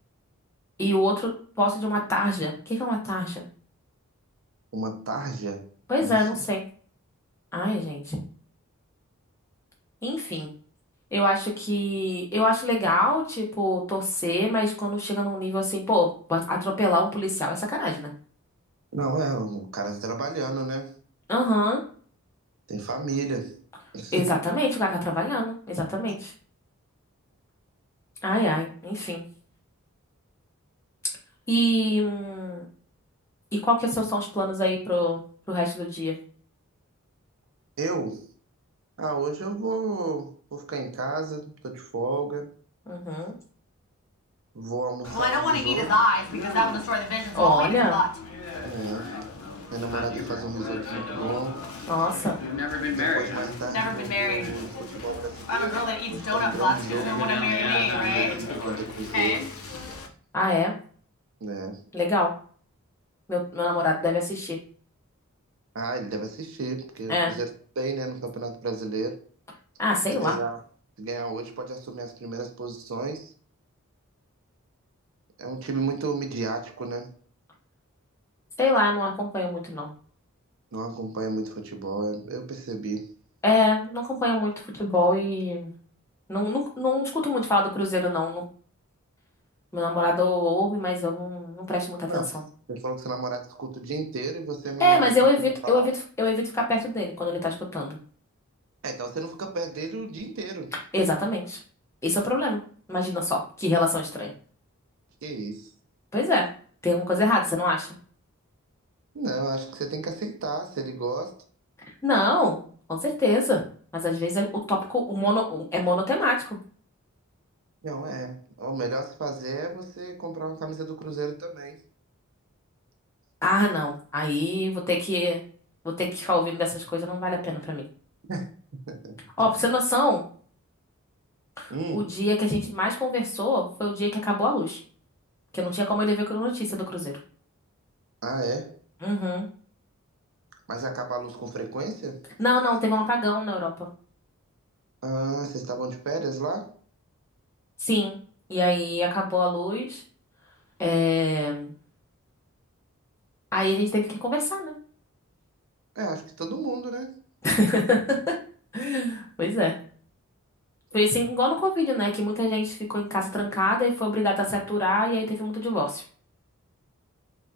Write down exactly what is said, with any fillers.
E o outro posse de uma tarja. O que que é uma tarja? Uma tarja? Pois Não é, não sei. sei. Ai, gente. Enfim. Eu acho que. Eu acho legal, tipo, torcer, mas quando chega num nível assim, pô, atropelar um policial é sacanagem, né? Não, é, o cara tá trabalhando, né? Aham. Tem família. Exatamente, o cara tá trabalhando. Exatamente. Ai, ai, enfim. E, hum, e qual que são os planos aí pro, pro resto do dia? Eu? Ah, hoje eu vou, vou ficar em casa, tô de folga, Uhum. vou Well, I almoçar don't um want to eat his risoto. eyes because that will destroy the vision, so I'll leave his Olha, butt. É. Minha namorada vai fazer um risoto muito bom. nossa. You've never been Depois, married, huh? mais Never been tarde, married. depois de volta, I'm a girl that eats donut fazer um butts because they risoto want to marry me, right? enquanto eu Okay. cozinho. Ah, é? Né? Legal. Meu, meu namorado deve assistir. Ah, ele deve assistir, porque o É. Cruzeiro tá bem, né, no Campeonato Brasileiro. Ah, sei Se lá. ganhar, se ganhar hoje, pode assumir as primeiras posições. É um time muito midiático, né? Sei lá, não acompanho muito, não. Não acompanha muito futebol, eu eu percebi. É, não acompanho muito futebol e não, não, não escuto muito falar do Cruzeiro, não. Não- Meu namorado ouve, mas eu não, não presto muita Não, atenção. você falou que seu namorado escuta o dia inteiro e você É, mas não eu ouve evito, eu falar. evito, eu evito ficar perto dele quando ele tá escutando. É, então você não fica perto dele o dia inteiro. Exatamente. Esse é o problema. Imagina só, que relação estranha. Que isso? Pois é, tem alguma coisa errada, você não acha? Não, acho que você tem que aceitar, se ele gosta. Não, com certeza. Mas às vezes é- o tópico o mono, é monotemático. Não, é. O melhor se fazer é você comprar uma camisa do Cruzeiro também. Ah, não. Aí vou ter que vou ter que ficar ouvindo dessas coisas, não vale a pena pra mim. Ó, pra você ter noção, o Hum, dia que a gente mais conversou foi o dia que acabou a luz. Que não tinha como ele ver com a notícia do Cruzeiro. ah, é? Uhum. Mas acaba a luz com frequência? Não, não, teve um apagão na Europa. Ah, vocês estavam de férias lá? Sim. E aí acabou a luz. é, Aí a gente teve que conversar, né? É, acho que todo mundo, né? Pois é. Foi assim, igual no Covid, né? Que muita gente ficou em casa trancada e foi obrigada a se aturar e aí teve muito divórcio.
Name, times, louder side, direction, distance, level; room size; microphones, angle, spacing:
voice 1, 0.8-1.3 1.6-3.4 5.9-6.6 7.5-8.2 10.0-10.5 11.1-18.1 21.3-21.8 24.1-26.3 28.2-29.2 31.5-32.7 33.5-35.2 35.5-36.2 42.9-43.3 47.3-48.0 51.9-52.4 60.3-60.7 61.9-62.3 63.3-64.6 67.1-67.3 69.8-70.3 78.6-79.9 83.4-85.7 86.3-88.4 89.7-92.2 94.8-95.9 96.2-98.0 100.9-101.6 102.0-102.6 102.9-104.3 106.1-106.5 106.8-107.9 112.0-113.6 113.9-116.4 123.4-125.4 126.0-127.9 129.4-130.2 131.6-134.8 135.5-137.1 139.0-139.5 142.4-143.7 147.8-148.1 148.5-150.0 150.8-151.7 153.5-154.7 157.4-158.3 158.7-159.7 160.9-166.0, left 1 dB, 15° left, 0.5 m, -25 dB
voice 2, 4.7-5.7 6.0-6.3 18.9-20.9 22.7-23.6 23.9-24.3 37.8-38.3 39.0-42.5 44.5-46.1 48.6-49.2 49.7-51.6 52.9-60.0 61.4-61.8 65.7-69.2 70.1-70.6 71.0-73.3 75.4-77.1 80.7-83.1 92.1-92.4 92.7-95.9 98.8-100.7 105.2-105.7 109.1-111.4 117.8-121.8 128.3-128.5 128.9-129.2 131.7-132.1 138.2-138.8 140.7-142.2 145.0-146.7 156.0-157.2, right 3 dB, 65° right, 0.5 m, -32 dB
Conversation, 45.0-60.1, left 2 dB, 75° left, 0.5 m, -28 dB
3.2 x 2.2 x 2.5 m
head